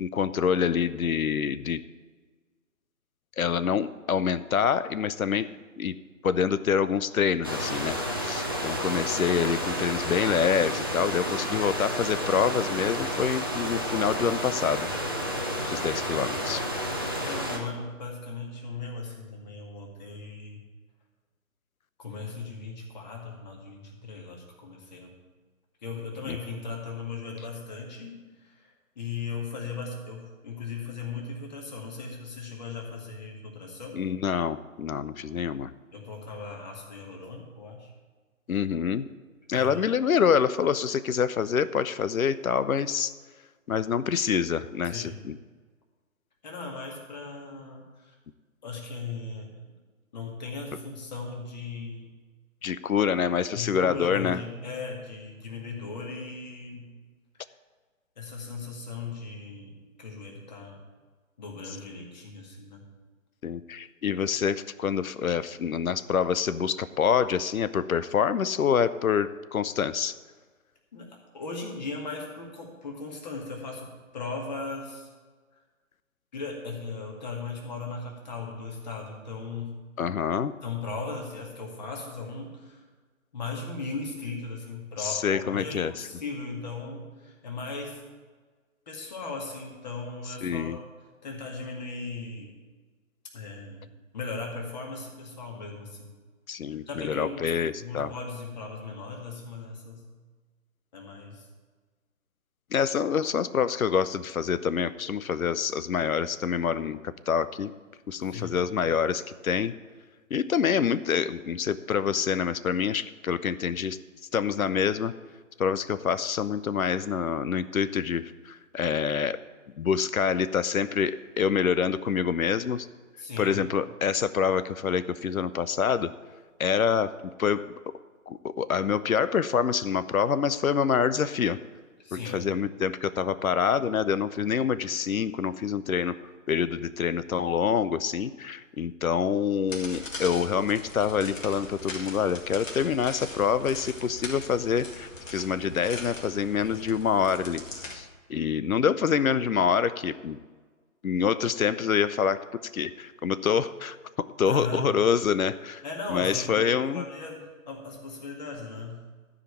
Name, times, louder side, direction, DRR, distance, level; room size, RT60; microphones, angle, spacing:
voice 1, 0.0-1.8 3.4-5.5 5.8-5.9 6.2-14.9 15.6-16.6 26.3-26.4 33.9-35.7 38.5-39.1 39.5-43.1 43.7-45.4 52.6-54.4 63.4-70.1 80.0-80.5 85.0-85.9 90.4-90.8 96.5-98.1 102.7-107.7 108.1-109.7 110.3-114.0 114.3-115.1 115.6-119.4 119.8-122.9 123.4-126.1 126.6-127.7 128.3-131.6 132.1-136.2 136.5-147.6 147.9-150.4 151.0-155.8 156.1-157.0, left 7 dB, 85° left, 15 dB, 0.7 m, -26 dB
sound 1, 7.4-17.6, equal, 15° right, 0.5 m, -31 dB
voice 2, 17.2-20.7 22.0-25.1 25.8-34.0 35.9-37.9 39.5-39.8 44.8-45.1 46.4-48.1 48.6-49.5 50.1-52.1 53.5-56.9 58.2-60.8 61.4-62.8 70.9-75.1 76.3-79.8 80.6-82.8 83.3-88.0 88.9-90.8 91.2-92.5 93.3-96.1 96.9-97.5 97.8-100.1 100.9-101.5 108.3-108.6 123.2-123.7 132.0-132.5 146.6-146.8 154.5-154.9 155.8-159.0, left 4 dB, 30° left, 0 dB, 2.0 m, -37 dB
sound 2, 139.7-148.0, left 2 dB, 65° left, 2.1 m, -40 dB
12.5 x 5.1 x 8.2 m, 1.4 s
hypercardioid pair, 160°, 41 cm